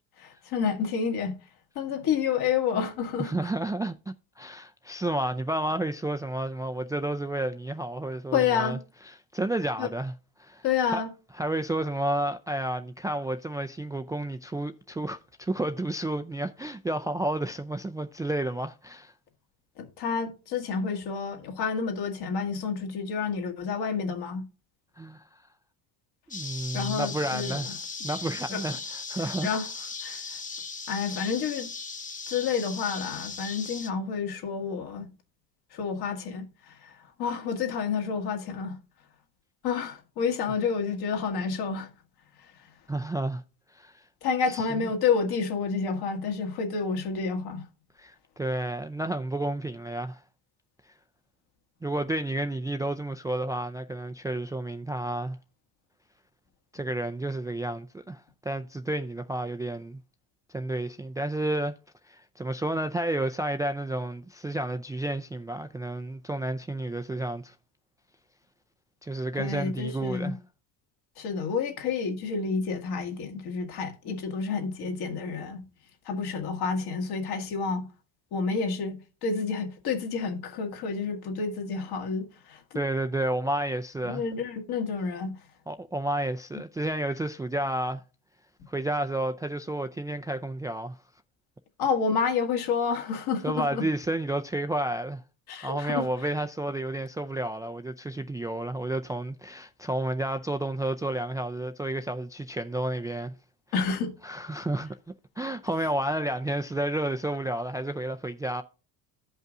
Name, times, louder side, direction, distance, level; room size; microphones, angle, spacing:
voice 1, 0.2-1.4 1.8-3.5 8.3-8.8 9.8-9.9 10.6-11.1 19.8-24.4 26.7-27.6 28.5-28.6 29.4-29.7 30.0-30.4 30.9-31.7 32.3-35.1 35.7-38.8 39.6-41.9 42.4-42.5 44.2-47.6 69.4-70.4 71.2-75.6 76.1-77.9 78.3-82.8 84.0-85.3 91.8-93.9 95.5-96.1 103.7-104.1, left 5 dB, 60° left, 1.9 m, -29 dB
voice 2, 3.2-8.8 9.3-10.1 10.4-11.0 11.4-19.1 25.0-25.2 26.3-27.8 28.0-29.5 42.9-43.4 43.7-44.0 44.5-44.9 48.0-50.2 51.8-55.4 56.7-60.0 60.5-61.7 62.0-67.5 69.0-70.4 82.7-84.2 85.7-88.0 88.7-91.0 93.4-95.2 95.6-103.3 104.2-104.9 105.4-108.6, right 1 dB, 10° right, 0.4 m, -31 dB
sound 1, 26.3-33.9, left 4 dB, 20° left, 0.8 m, -38 dB
14.5 x 5.5 x 2.5 m
supercardioid pair, 95°, 42 cm